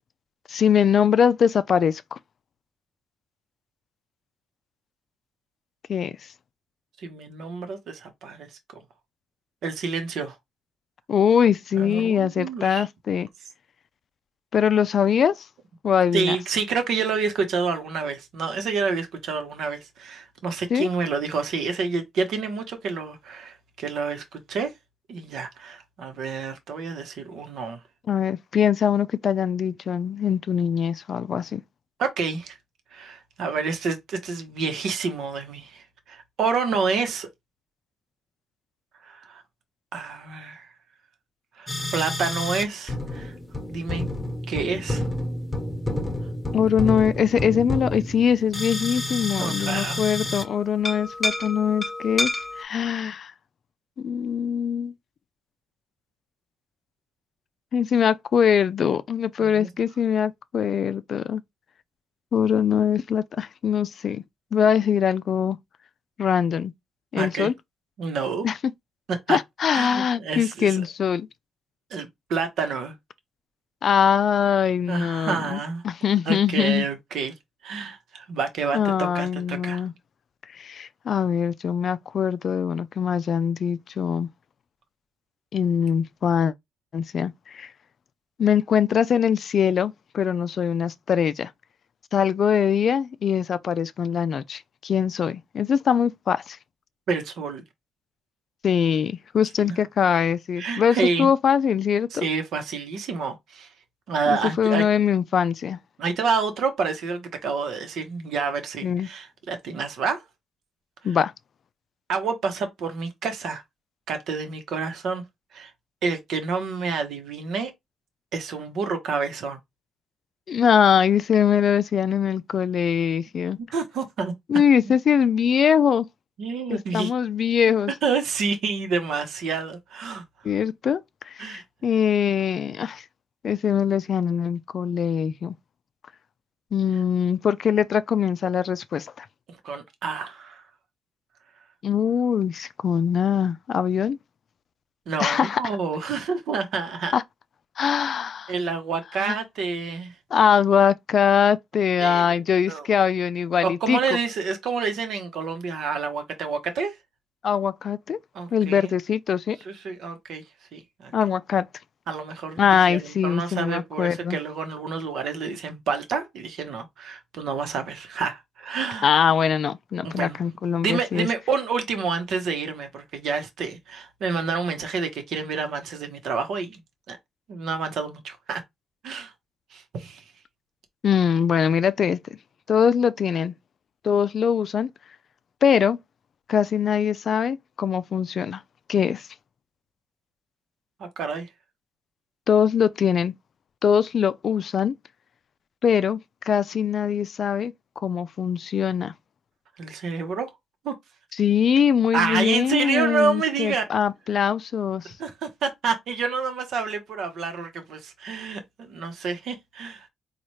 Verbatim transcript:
Si me nombras, desaparezco. ¿Qué es? Si me nombras, desaparezco. El silencio. Uy, sí, uh, acertaste. ¿Pero lo sabías o adivinaste? Sí, sí, creo que yo lo había escuchado alguna vez. No, ese ya lo había escuchado alguna vez. No sé ¿Sí? quién me lo dijo. Sí, ese ya, ya tiene mucho que lo, que lo escuché y ya. A ver, te voy a decir uno. A ver, piensa uno que te hayan dicho en, en tu niñez o algo así. Ok. A ver, este, este es viejísimo de mí. Oro no es. A ver. Plata no es. Dime qué es. Oro no es. Ese, ese me lo. Sí, ese es viejísimo. Oh, no me acuerdo. Oro no es, plata no es. ¿Qué es? Mm. Sí me acuerdo. Lo peor es que sí me acuerdo. Oro no es plata. No sé. Voy a decir algo random. ¿El okay. sol? No. es, es que el sol. El plátano. Ay, no. Ajá. Ok, ok. Va que va, te Ay, toca, te no. toca. A ver, yo me acuerdo de uno que me hayan dicho en mi infancia. Me encuentras en el cielo, pero no soy una estrella. Salgo de día y desaparezco en la noche. ¿Quién soy? Eso está muy fácil. El sol. Sí, justo el que acaba de decir. Pero eso hey, estuvo fácil, ¿cierto? Sí, facilísimo. Uh, Ese fue uno de mi infancia. Ahí te va otro parecido al que te acabo de decir. Ya a ver si mm. le atinas, ¿va? Va. Agua pasa por mi casa, cate de mi corazón. El que no me adivine es un burro cabezón. Ay, se me lo decían en el colegio. Uy, ese sí es viejo. Estamos viejos. Sí, demasiado. ¿Cierto? Eh, ese me lo decían en el colegio. Mm, ¿por qué letra comienza la respuesta? Con A. Uy, con A. ¿Avión? No. El aguacate. Aguacate. Ay, yo dije que avión igualitico. ¿Cómo le dice? ¿Es como le dicen en Colombia al aguacate? ¿Aguacate? ¿Aguacate? Okay. El verdecito, ¿sí? Sí, sí, ok, sí. Okay. Aguacate. A lo mejor Ay, dije, sí, no sí sabe por eso que luego en algunos lugares le dicen palta. Y dije, no, pues no vas a ver. Ja. Ah, bueno, no, no, por acá en Colombia. Dime, sí dime un último antes de irme, porque ya este me mandaron un mensaje de que quieren ver avances de mi trabajo y eh, no ha avanzado mucho. mm, bueno, mírate este. Todos lo tienen, todos lo usan, pero casi nadie sabe cómo funciona. ¿Qué es? Ah, caray. Todos lo tienen, todos lo usan, pero casi nadie sabe cómo funciona. ¿El cerebro? Sí, muy Ay, bien. Ay, ¿en serio? No me digas. Aplausos. Yo nada más hablé por hablar porque pues, no sé.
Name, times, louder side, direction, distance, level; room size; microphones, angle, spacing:
voice 1, 0.5-2.2 5.9-6.1 11.1-13.3 14.5-15.5 15.8-16.4 20.7-20.9 28.1-31.6 46.5-52.3 52.6-53.3 54.0-54.9 57.7-61.4 62.3-64.2 64.5-65.6 66.2-66.7 67.1-67.5 68.4-68.6 69.3-71.3 73.8-75.6 75.8-76.9 78.7-79.9 80.6-84.3 85.5-86.5 86.9-87.7 88.4-91.5 92.1-96.6 98.6-102.3 104.3-105.8 108.8-109.1 111.0-111.3 120.5-123.6 124.5-126.1 126.7-127.9 130.4-131.0 131.3-133.0 133.4-135.5 136.7-139.3 141.8-144.2 145.2-145.6 147.1-147.2 147.8-148.5 149.2-149.4 150.3-154.0 157.4-158.2 158.5-159.6 161.1-161.7 162.6-164.4 169.0-171.3 181.0-182.2 182.7-183.5 184.0-184.9 185.6-186.0 186.5-188.6 188.9-189.3 192.5-193.3 193.8-194.9 195.8-196.2 196.5-197.7 198.0-199.1 201.3-205.1, left 8 dB, 55° left, 0.3 m, -22 dB
voice 2, 7.0-8.5 8.7-8.8 9.6-10.3 11.8-12.9 16.1-24.7 25.1-27.8 32.0-32.6 32.9-37.3 39.0-39.4 39.9-40.7 41.6-43.3 43.7-44.1 44.5-45.1 49.4-50.0 59.4-59.7 67.1-67.5 68.0-68.5 69.1-69.4 69.7-70.8 71.9-72.9 74.9-75.8 76.3-77.3 77.6-79.8 97.1-97.6 99.6-99.7 100.6-101.3 102.1-103.7 104.1-104.8 106.0-110.2 112.1-113.6 114.1-115.2 115.5-115.7 116.0-117.7 118.3-119.6 123.7-124.3 124.8-125.0 126.4-127.1 128.0-130.2 131.4-131.6 139.6-140.6 145.1-147.1 148.1-148.2 148.5-150.1 152.0-152.4 152.7-152.9 153.6-157.0 158.3-158.9 159.6-160.4 160.7-161.1 162.1-162.6 162.9-169.1 170.0-170.4 170.8-176.8 177.1-177.2 177.5-178.6 179.0-179.3 179.7-180.2 191.0-191.5 199.8-200.5 200.8-200.9 202.1-203.9 205.2-210.1, right 5 dB, 70° right, 0.9 m, -28 dB
sound 1, 41.7-42.6 42.9-50.5 50.8-52.6, left 1 dB, 15° left, 1.1 m, -29 dB
4.1 x 2.4 x 3.1 m
cardioid pair, 90°, 0 cm